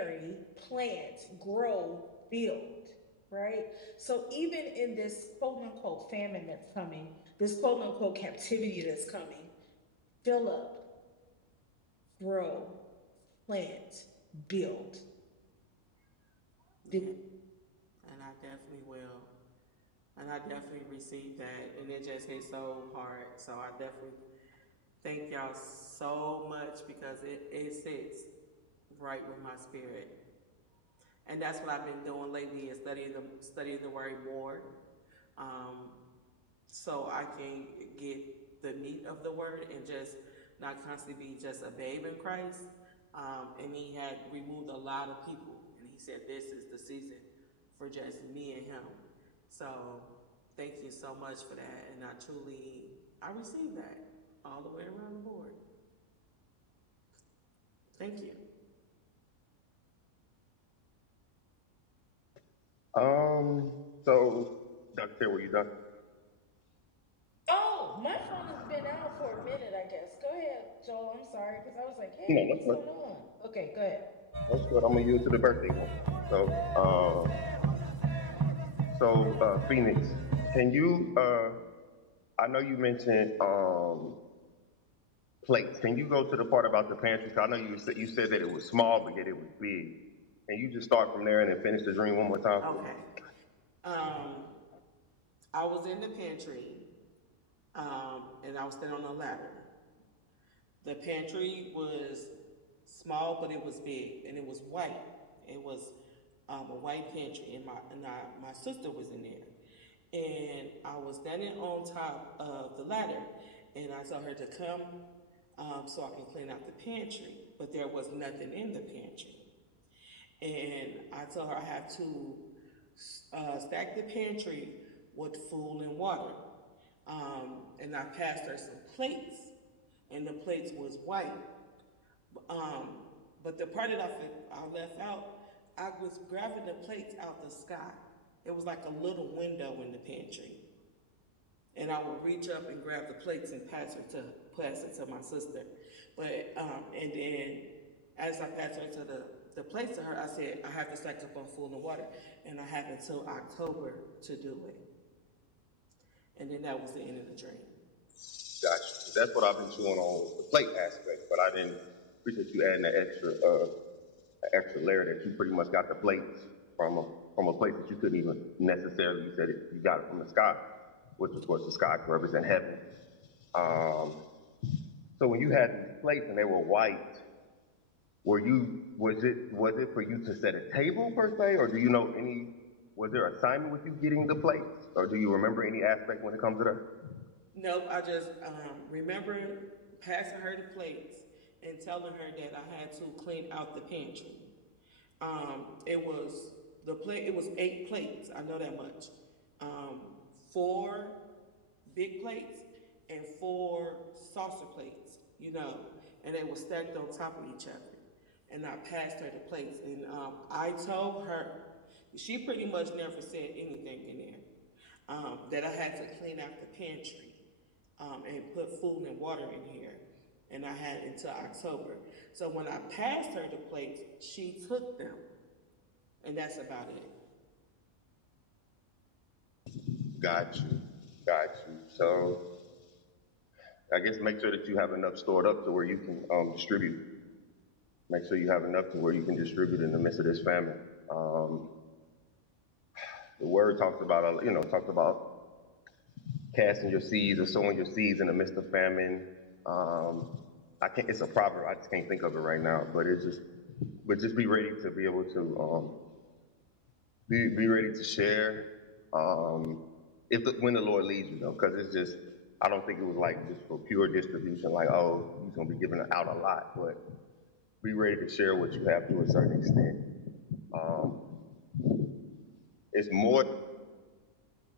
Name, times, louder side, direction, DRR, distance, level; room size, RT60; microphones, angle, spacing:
voice 1, 0.0-2.0 2.3-2.9 3.3-7.1 7.4-9.5 10.2-10.7 12.2-12.7 13.5-14.0 14.3-15.0 16.9-17.0 67.5-74.0, left 2 dB, 5° left, 6 dB, 1.4 m, -36 dB
voice 2, 18.0-19.3 20.2-24.1 24.5-24.6 25.0-28.1 28.9-30.0 31.3-33.3 33.6-34.7 35.1-35.9 36.7-38.2 38.6-42.6 43.1-47.2 47.8-49.0 49.5-50.1 50.6-52.9 53.2-54.0 54.4-55.5 57.9-58.4 92.6-93.1 93.8-94.5 95.5-96.8 97.7-99.7 100.8-102.3 102.9-105.0 105.4-105.9 106.5-109.4 109.7-114.9 115.6-119.3 119.9-122.4 123.0-126.3 127.1-129.2 130.1-131.4 132.3-133.0 133.4-135.2 135.8-137.9 138.4-140.5 141.7-147.6 148.2-149.3 149.6-154.8 156.4-157.7 171.3-171.5 187.5-189.6 190.0-191.0 191.6-194.5 194.9-199.1 199.6-200.1 200.5-201.1 201.9-202.5 203.1-204.9 205.4-207.8 208.5-211.5 211.9-214.4 214.8-217.3 218.0-220.0 220.5-223.9 224.2-225.2 226.2-227.1, right 3 dB, 75° right, 4 dB, 2.4 m, -40 dB
voice 3, 62.9-63.7 64.1-64.5 64.9-65.7 68.3-69.6 72.3-72.8 74.5-75.9 76.3-77.3 79.0-80.1 80.5-81.6 82.4-84.1 85.4-89.9 90.5-92.6 158.2-161.8 162.3-163.7 164.4-166.2 166.8-167.1 167.4-167.7 168.0-170.6 171.2-172.8 173.5-174.1 174.6-174.8 175.2-177.2 178.2-182.5 183.0-184.7 184.9-186.8 187.1-187.2 229.7-230.8 231.3-232.4 233.6-236.9 238.1-240.8 241.1-241.7 243.0-245.1 246.3-249.3 249.7-250.3 250.8-253.4 253.8-255.9 257.3-258.6 259.1-259.8 260.3-262.1 262.6-267.2 267.8-270.1 270.7-271.2 271.7-272.1 272.9-273.4, left 6 dB, 55° left, 13 dB, 1.0 m, -29 dB
sound 1, 74.3-80.6, right 4 dB, 25° right, 0.5 m, -33 dB
29.5 x 12.0 x 7.4 m, 1.5 s
omnidirectional pair, 1.5 m